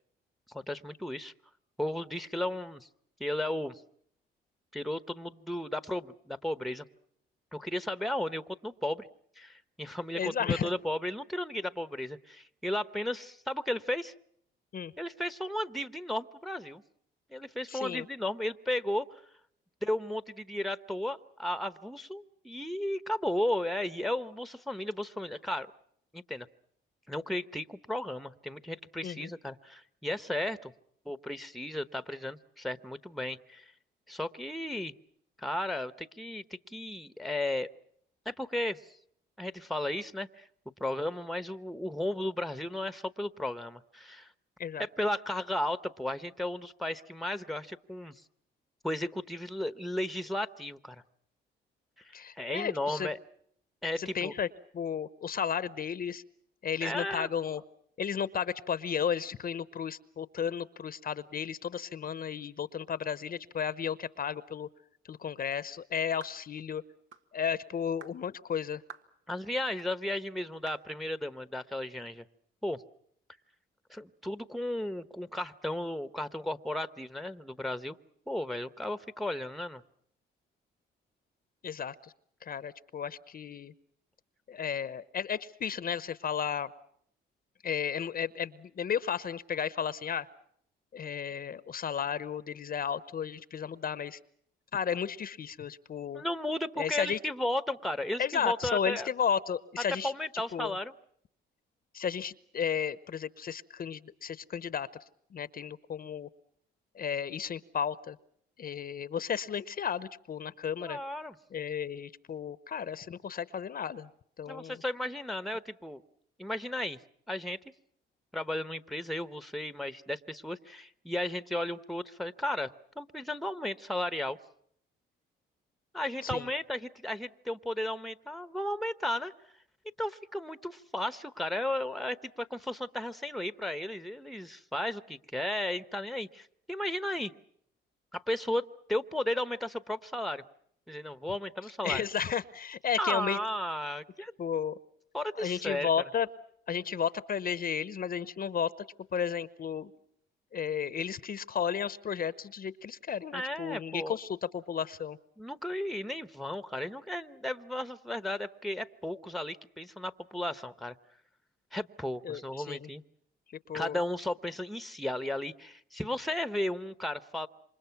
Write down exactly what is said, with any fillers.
Acontece muito isso. O povo diz que ele é um, que ele é o, tirou todo mundo do- da, pro- da pobreza. Eu queria saber aonde, eu continuo pobre. Minha família continua Exato. toda pobre. Ele não tirou ninguém da pobreza. Ele apenas, sabe o que ele fez? Hum, Ele fez foi uma dívida enorme pro Brasil. Ele fez foi uma sim. dívida enorme. Ele pegou, deu um monte de dinheiro à toa, a- avulso, e acabou. É, e é o Bolsa Família, Bolsa Família. Cara, entenda. Não critique o programa. Tem muita gente que Uhum. precisa, cara. E é certo. Pô, precisa, tá precisando, certo, muito bem. Só que, cara, tem que, tem que, é, é porque a gente fala isso, né? O programa, mas o, o rombo do Brasil não é só pelo programa. É Exato. pela carga alta, pô. A gente é um dos países que mais gasta com, com executivo e le- legislativo, cara. É É, tipo, enorme. você, É, é você tipo, pensa, tipo, o salário deles, é, eles não é, pagam, eles não pagam, tipo, avião, eles ficam indo pro, es- voltando pro estado deles toda semana e voltando pra Brasília, tipo, é avião que é pago pelo, pelo Congresso, é auxílio, é, tipo, um monte de coisa. as viagens, a viagem mesmo da primeira dama, daquela Janja. Pô, tudo com, com cartão, cartão corporativo, né? Do Brasil. Pô, velho, o cara fica olhando. Exato. Cara, tipo, eu acho que é, é, é difícil, né, você falar, é, é, é, é meio fácil a gente pegar e falar assim, ah, é, o salário deles é alto, a gente precisa mudar, mas, cara, é muito difícil, tipo, Não muda é, porque se a eles que gente, votam, cara. Eles que exato, votam são eles que até, votam, e se a até pra gente, aumentar o tipo, salário. se a gente, é, por exemplo, ser se candida- ser se candidata, né, tendo como é, isso em pauta, é, você é silenciado, tipo, na Câmara, Claro. é, tipo, cara, você não consegue fazer nada, É você então, só imaginar, né? Eu, tipo, imagina aí, a gente trabalha numa empresa, eu, você e mais dez pessoas, e a gente olha um pro outro e fala, cara, estamos precisando de um aumento salarial. A gente sim, aumenta, a gente, a gente tem o poder de aumentar, vamos aumentar, né? Então fica muito fácil, cara. É, é- é tipo, é como se fosse uma terra sem lei pra eles. Eles fazem o que quer, e tá nem aí. Imagina aí, a pessoa ter o poder de aumentar seu próprio salário. Dizer, não, vou aumentar meu salário. Exa- é que realmente, Ah, que é tipo, fora de a gente série, cara. vota, a gente vota para eleger eles, mas a gente não vota, tipo, por exemplo, é, eles que escolhem os projetos do jeito que eles querem, né? Tipo, É, ninguém pô. consulta a população. Nunca e nem vão, cara. Eles não querem. É, a verdade é porque é poucos ali que pensam na população, cara. É poucos, Eu- não vou sim, mentir. Cada tipo, um só pensa em si ali ali. Se você vê um cara fa-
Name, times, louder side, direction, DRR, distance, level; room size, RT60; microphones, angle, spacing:
voice 1, 0.5-1.3 1.8-2.9 3.2-3.8 4.7-6.9 7.5-9.1 9.4-14.1 15.0-16.8 17.3-19.1 19.8-25.7 26.1-26.5 27.1-30.7 31.0-33.7 34.1-34.9 35.4-37.7 38.2-38.8 39.4-40.5 40.8-44.3 44.8-48.2 48.8-51.0 52.0-53.2 53.8-54.3 56.8-57.3 69.3-72.2 72.6-72.8 73.9-77.9 78.3-79.8 96.1-99.1 100.0-100.9 110.8-111.4 114.5-116.0 116.4-117.0 117.3-117.6 118.3-122.7 123.0-124.4 125.9-129.3 130.0-137.3 138.1-140.4 140.9-142.0 143.0-144.3 145.1-145.9 153.3-154.1 155.4-161.0 161.7-163.0 163.7-167.5, left 1 dB, ahead, 13 dB, 1.0 m, -34 dB
voice 2, 10.1-10.7 14.7-14.9 17.7-18.1 29.0-29.3 44.6-44.9 52.1-53.1 54.0-54.5 54.7-56.2 56.6-57.6 58.0-64.7 65.1-66.8 67.3-68.8 81.6-82.1 82.4-83.7 84.5-86.7 87.6-90.3 90.9-94.2 94.7-96.2 96.8-97.2 98.2-100.1 100.5-100.7 101.9-104.9 105.3-106.3 106.9-108.2 108.6-111.0 111.5-114.1 114.4-114.8 126.2-126.5 141.8-143.4 144.4-144.7 145.3-146.3 146.7-148.9 149.1-149.9 150.5-155.2 162.2-162.9 163.5-164.0, left 7 dB, 50° left, 16 dB, 0.9 m, -33 dB
sound 1, 66.2-66.4 67.1-67.3 68.0-68.2 68.9-69.1 69.8-69.9 70.7-70.9, right 6 dB, 75° right, 1.6 m, -49 dB
28.0 x 25.0 x 5.9 m, 0.68 s
cardioid pair, 90°, 20 cm